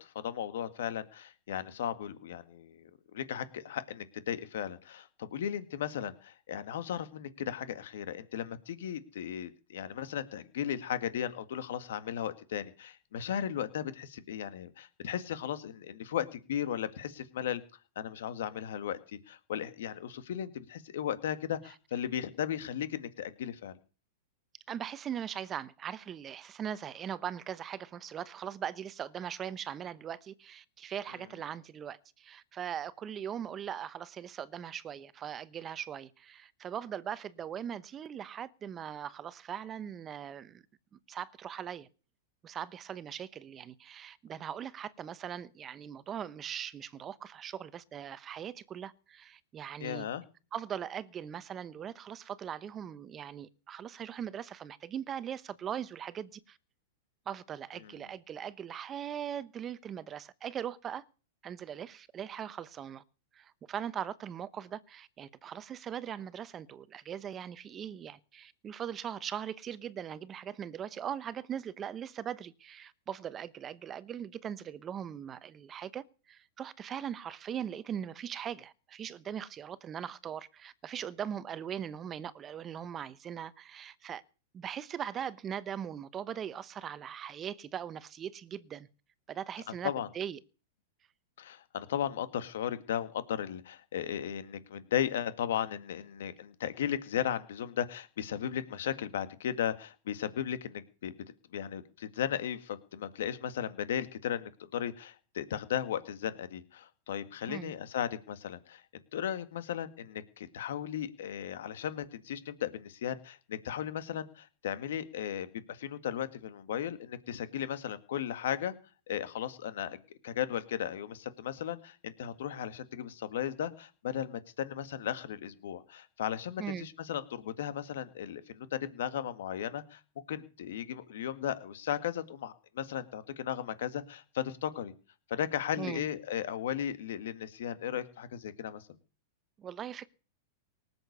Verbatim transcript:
فده موضوع فعلًا يعني صعب ول ويعني وليكِ حق حق إنِّك تتضايقي فعلًا. طب قولي لي أنتِ مثلًا يعني عاوز أعرف منِّك كده حاجة أخيرة، أنتِ لمّا بتيجي ت يعني مثلًا تأجّلي الحاجة ديًا أو تقولي خلاص هاعملها وقت تاني، المشاعر اللي وقتها بتحسّي بإيه؟ يعني بتحسّي خلاص إن إن في وقت كبير والّا بتحسّي في ملل، أنا مش عاوزة أعملها دلوقتي والّا إيه يعني اوصفي لي أنتِ بتحسّي إيه وقتها كده، فاللي بيخ ده بيخلّيكِ إنِّك تأجّلي فعلًا؟ أنا باحس إن أنا مش عايزة أعمل، عارف الإحساس إن أنا زهقانة وباعمل كذا حاجة في نفس الوقت، فخلاص بقى دي لسه قدامها شوية مش هاعملها دلوقتي، كفاية الحاجات إمم. اللي عندي دلوقتي، فكل يوم أقول لأ خلاص هي لسه قدامها شوية، فأأجلها شوية، فبافضل بقى في الدوامة دي لحد ما خلاص فعلًا آمم، ساعات بتروح عليَّ. وساعات بيحصل لي مشاكل يعني، ده أنا هاقول لك حتى مثلًا يعني الموضوع مش مش متوقف على الشغل بس، ده في حياتي كلها. يعني ياه! أفضل أأجّل مثلًا الولاد خلاص فاضل عليهم يعني خلاص هيروحوا المدرسة، فمحتاجين بقى اللي هي الsupplies والحاجات دي، أفضل أأجّل، إمم. أأجّل، أأجّل لحد ليلة المدرسة، آجي أروح بقى أنزل ألِف ألاقي الحاجة خلصانة، وفعلًا اتعرّضت للموقف ده، يعني طَب خلاص لسه بدري على المدرسة أنتم الأجازة يعني في إيه يعني؟ يقولوا فاضل شهر، شهر كتير جدًا أنا هاجيب الحاجات من دلوقتي، آه الحاجات نزلت، لأ لسه بدري، بافضل أأجّل، أأجّل، أأجّل، جيت أنزل أجيب لهم الحاجة رُحت فعلًا حرفيًا لقيت إن ما فيش حاجة، ما فيش قدّامي اختيارات إن أنا أختار، ما فيش قدّامهم ألوان إن هم ينقّوا الألوان اللي هم عايزينها، فباحس بعدها بندم والموضوع بدأ يأثّر على حياتي بقى ونفسيتي جدًا، بدأت أحس آه إن أنا طبعًا. باتضايق. أنا طبعًا مقدّر شعورِك ده ومقدّر ال آآ إنِّك متضايقة طبعًا إن إن إن تأجيلِك زيادة عن اللزوم ده بيسبب لِك مشاكل بعد كده، بيسبب لِك إنِّك ب بتت يعني بتتزنقي فبت ما بتلاقيش مثلًا بدايل كتيرة إنِّك تقدري ت تاخديها وقت الزنقة دي. طيب إمم. خلّيني أساعدِك مثلًا، أنتِ إيه رأيِك مثلًا إنِّك تحاولي آآ علشان ما تنسيش نبدأ بالنسيان، إنِّك تحاولي مثلًا تعملي آآ بيبقى في نوتة دلوقتي في الموبايل إنِّك تسجّلي مثلًا كل حاجة آآ خلاص أنا ك كجدول كده يوم السبت مثلًا أنتِ هتروحي علشان تجيبي السبلايز ده بدل ما تستني مثلًا لآخر الأسبوع، فعلشان ما إمم. تنسيش مثلًا تربطيها مثلًا ال في النوتة دي بنغمة معيّنة، ممكن ت ييجي م اليوم ده والساعة كذا تقوم ع مثلًا تعطيكِ نغمة كذا فتفتكري، فده كحل إمم. إيه آآ أولي ل للنسيان، إيه رأيِك في حاجة زي كده مثلًا؟ والله فك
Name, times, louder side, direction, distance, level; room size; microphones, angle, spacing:
voice 1, 0.0-17.6 18.0-23.8 49.8-50.2 57.8-57.9 89.8-90.1 91.4-101.1 101.5-108.8 109.1-118.7 119.1-130.0 130.3-134.9 135.3-138.9, left 10 dB, 75° left, 1.9 m, -36 dB
voice 2, 24.7-40.6 41.1-41.9 42.4-50.1 50.5-56.6 57.3-61.0 61.4-63.0 63.3-84.2 84.5-88.9 89.3-90.4 107.5-107.7 126.6-126.9 135.8-136.1 139.6-140.1, right 9 dB, 25° right, 0.9 m, -40 dB
19.0 x 8.0 x 6.7 m
hypercardioid pair, 130°, 0 cm